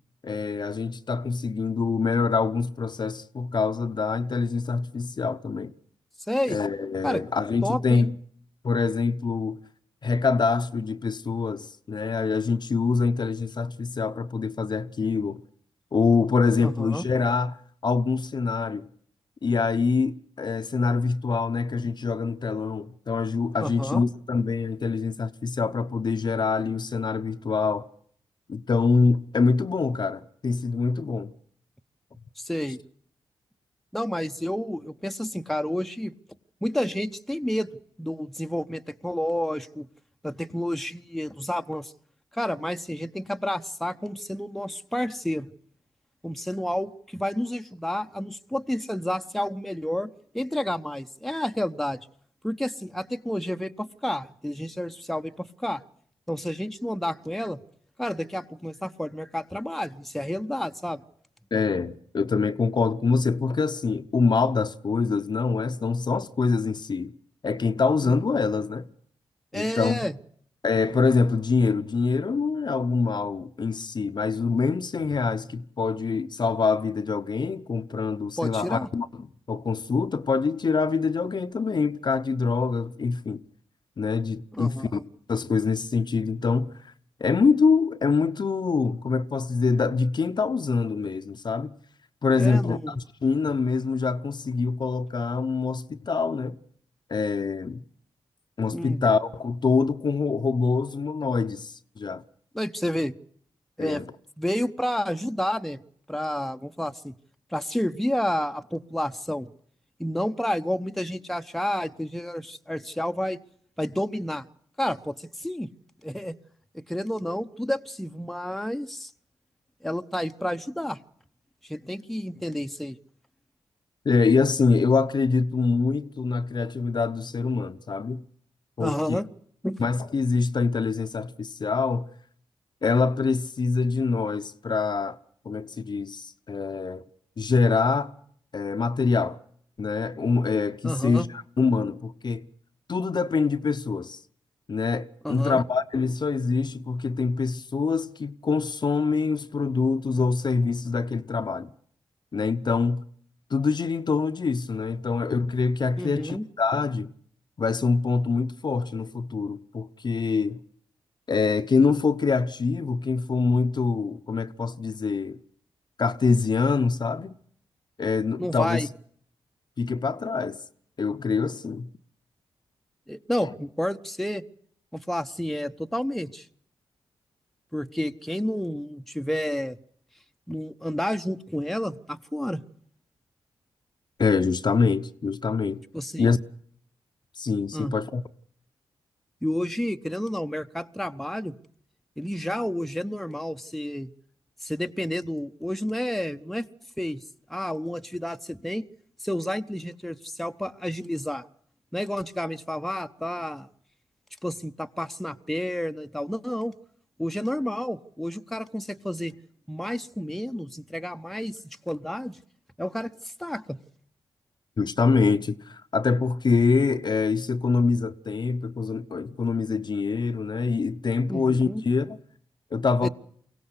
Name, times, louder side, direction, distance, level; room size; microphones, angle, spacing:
voice 1, 0.2-5.7 6.5-8.1 8.6-9.6 10.0-15.4 15.9-17.6 17.8-18.9 19.4-27.9 28.5-31.3 61.5-67.1 67.4-68.9 69.5-70.0 70.6-83.4 84.0-85.0 85.3-86.8 87.2-91.7 92.2-96.6 97.1-97.8 98.6-102.2 103.8-104.0 124.0-128.2 128.8-129.2 129.8-132.1 132.8-135.2 135.4-137.0 137.4-138.1 138.5-139.4 139.8-142.4 142.9-144.2 144.7-151.7 152.3-153.0 153.5-157.1 157.6-160.6 161.3-165.4 166.0-167.4 168.0-168.8 169.8-170.6 171.0-171.9 173.4-173.5 184.2-185.8 186.2-186.4 187.4-188.2 214.8-222.2 222.7-223.1, left 4 dB, 50° left, 0.9 m, -25 dB
voice 2, 6.3-6.6 7.0-7.2 7.6-8.1 16.6-17.1 23.6-24.0 32.4-32.8 33.9-36.1 36.6-37.7 38.0-39.9 40.2-41.9 42.3-45.5 46.2-52.0 52.4-55.8 56.3-57.6 58.0-61.0 68.0-68.2 69.5-70.2 78.4-78.9 84.5-85.0 92.4-93.0 98.7-99.0 102.5-103.2 103.8-104.1 104.4-105.8 106.1-107.2 107.5-109.5 110.0-113.4 113.8-114.4 114.8-115.7 116.0-116.3 116.7-119.1 119.8-121.0 121.6-123.0 128.8-129.3 129.6-129.8 140.8-141.3 145.2-145.6 156.0-156.4 168.4-168.9 173.1-174.4 174.9-176.5 177.7-179.8 180.5-182.6 185.9-186.3 187.7-187.9 189.4-191.6 192.2-194.1 194.6-196.7 197.0-197.2 197.5-198.9 199.2-201.5 201.9-203.7 204.4-206.7 207.2-209.4 209.7-211.6 211.9-212.4 212.8-213.1 213.4-213.8 221.3-221.8 223.0-223.1, equal, ahead, 1.0 m, -30 dB
23.5 x 16.5 x 8.2 m
cardioid pair, 60°, 10 cm